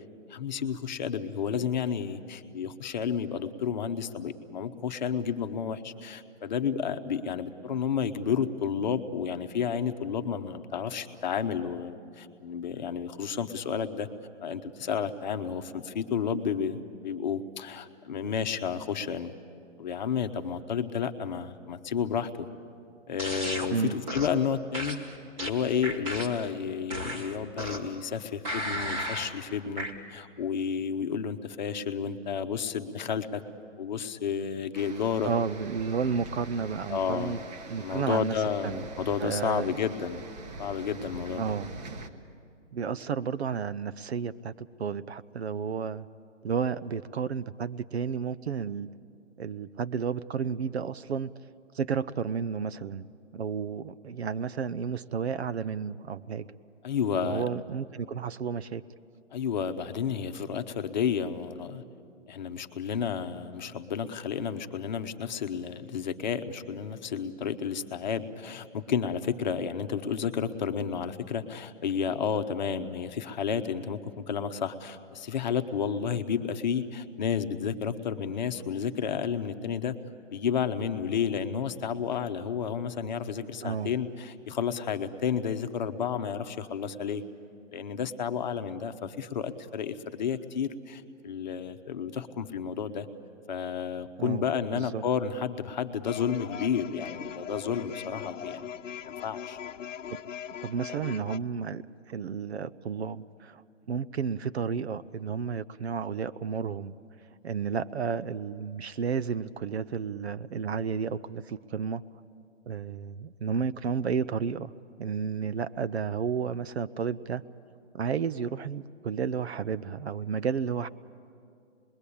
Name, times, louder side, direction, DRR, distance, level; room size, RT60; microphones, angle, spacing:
voice 1, 0.3-14.1 14.4-19.3 19.8-22.5 23.1-25.0 25.4-33.4 33.8-35.3 36.9-37.4 37.8-40.2 40.6-41.4 56.8-57.4 59.3-61.8 62.3-80.0 80.3-87.2 87.7-93.1 93.5-98.6 99.0-99.6, left 7 dB, 35° left, 8 dB, 1.0 m, -31 dB
sound 1, 23.2-23.7 24.1-24.4 24.7-26.5 26.9-28.0 28.4-29.3 29.8-29.9, equal, 15° right, 1.5 m, -34 dB
sound 2, 34.7-42.1, right 2 dB, 35° right, 1.2 m, -44 dB
voice 2, 35.2-37.4 37.7-38.3 38.6-38.8 39.2-39.8 41.4-41.7 42.7-46.1 46.4-48.9 49.4-51.3 51.7-53.0 53.3-56.5 57.2-58.8 83.6-83.9 94.2-94.5 94.7-95.0 100.1-100.2 100.6-101.8 102.1-103.6 103.9-106.9 107.4-112.0 112.7-114.7 115.0-117.4 117.9-120.9, right 6 dB, 60° right, 14 dB, 0.7 m, -32 dB
sound 3, 96.1-101.4, left 9 dB, 80° left, 0.6 m, -40 dB
26.0 x 21.0 x 8.5 m, 2.5 s
hypercardioid pair, 150°, 37 cm